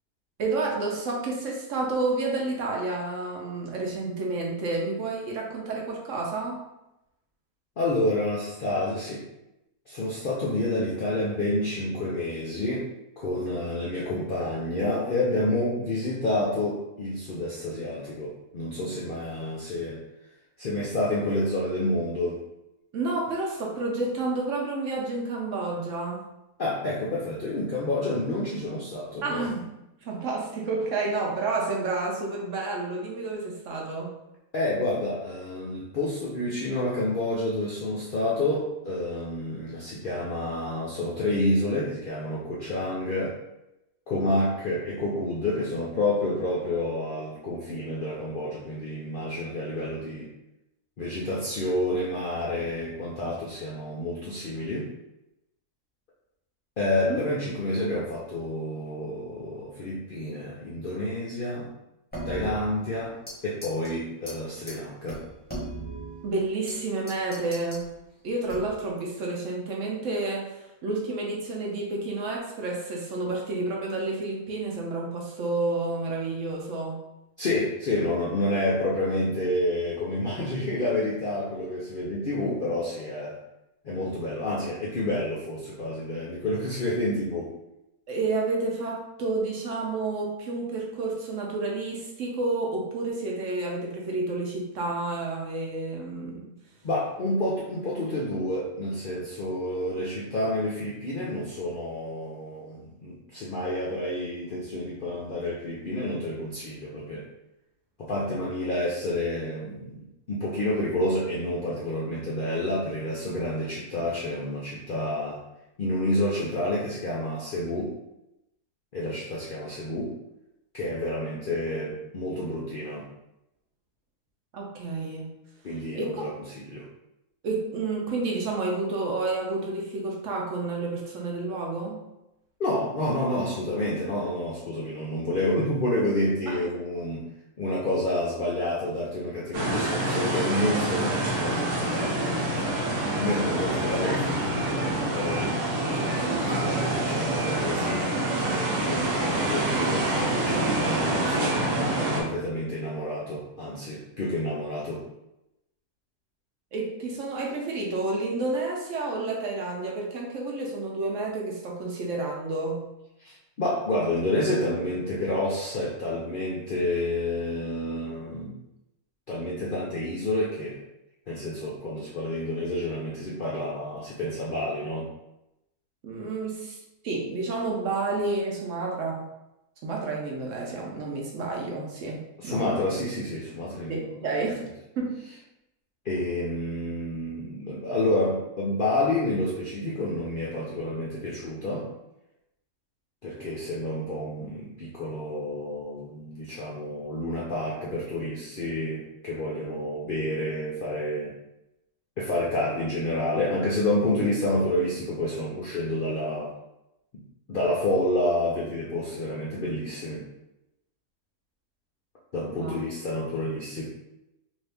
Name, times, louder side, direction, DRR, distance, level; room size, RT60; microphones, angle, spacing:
voice 1, 0.4-6.6 22.9-26.3 29.2-29.7 30.0-34.2 57.1-57.2 66.2-67.9 68.2-77.0 88.1-96.5 124.5-125.4 125.9-126.4 127.4-132.0 136.5-136.7 143.5-143.6 156.7-162.9 176.0-179.3 179.8-182.7 183.9-184.7 185.0-185.3 212.6-212.8, right 3 dB, 65° right, -1 dB, 0.9 m, -30 dB
voice 2, 7.8-9.3 9.9-12.9 13.2-20.0 20.6-22.4 26.6-29.5 34.5-43.4 44.1-50.3 51.0-54.9 56.8-61.7 62.2-63.2 63.4-65.2 77.4-83.4 83.8-87.5 96.8-107.2 108.0-110.0 110.3-115.4 115.8-117.9 118.9-120.2 120.7-123.1 125.6-126.9 132.6-137.3 137.6-142.8 143.2-148.1 148.7-155.0 163.2-168.6 169.3-170.8 171.3-175.1 182.4-184.5 186.0-191.9 193.2-201.3 202.2-206.5 207.1-207.2 207.5-210.2 212.3-213.9, left 1 dB, 60° left, -5 dB, 0.5 m, -29 dB
sound 1, 62.1-63.4 63.6-63.9 64.3-64.4 64.7-64.8 65.1-66.8 67.1-67.8 68.5-68.9, right 2 dB, 10° left, 0.6 m, -38 dB
sound 2, 139.5-152.2, right 1 dB, 80° right, 1.2 m, -26 dB
2.7 x 2.6 x 3.4 m, 0.89 s
omnidirectional pair, 1.5 m